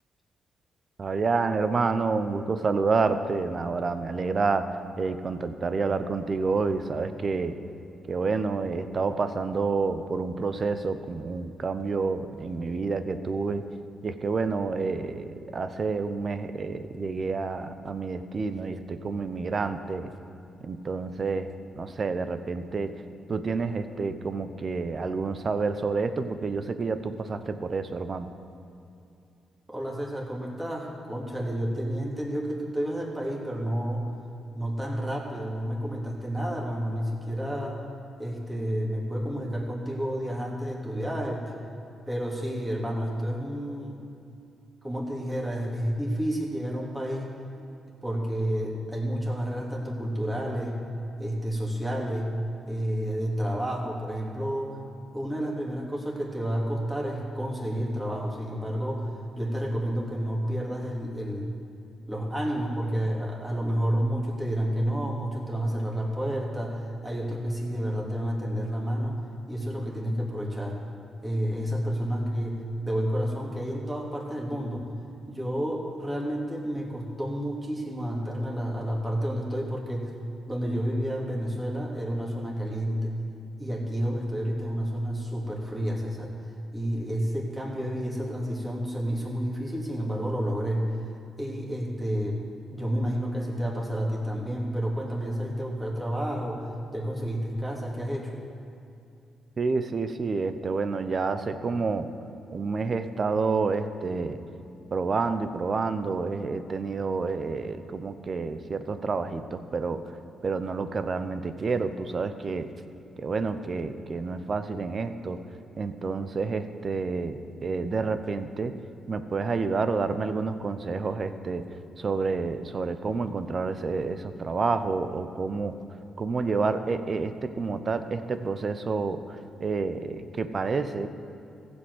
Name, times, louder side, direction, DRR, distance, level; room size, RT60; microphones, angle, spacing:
voice 1, 1.0-4.7 5.0-7.6 8.1-13.7 14.0-20.1 20.6-22.9 23.3-28.3 99.6-102.1 102.5-104.4 104.9-110.0 110.4-112.7 113.2-115.4 115.8-118.8 119.1-121.6 122.0-125.8 126.2-131.1, right 4 dB, 45° right, 10 dB, 0.7 m, -29 dB
voice 2, 29.7-34.1 34.5-37.8 38.2-41.6 42.1-44.0 44.8-47.3 48.0-50.8 51.2-52.3 52.7-54.8 55.1-61.5 62.1-70.8 71.2-74.9 75.3-80.1 80.5-83.1 83.6-86.3 86.7-91.1 91.4-92.4 92.7-98.4, equal, 10° right, -3 dB, 2.7 m, -30 dB
15.0 x 5.3 x 8.0 m, 2.7 s
cardioid pair, 70°, 0 cm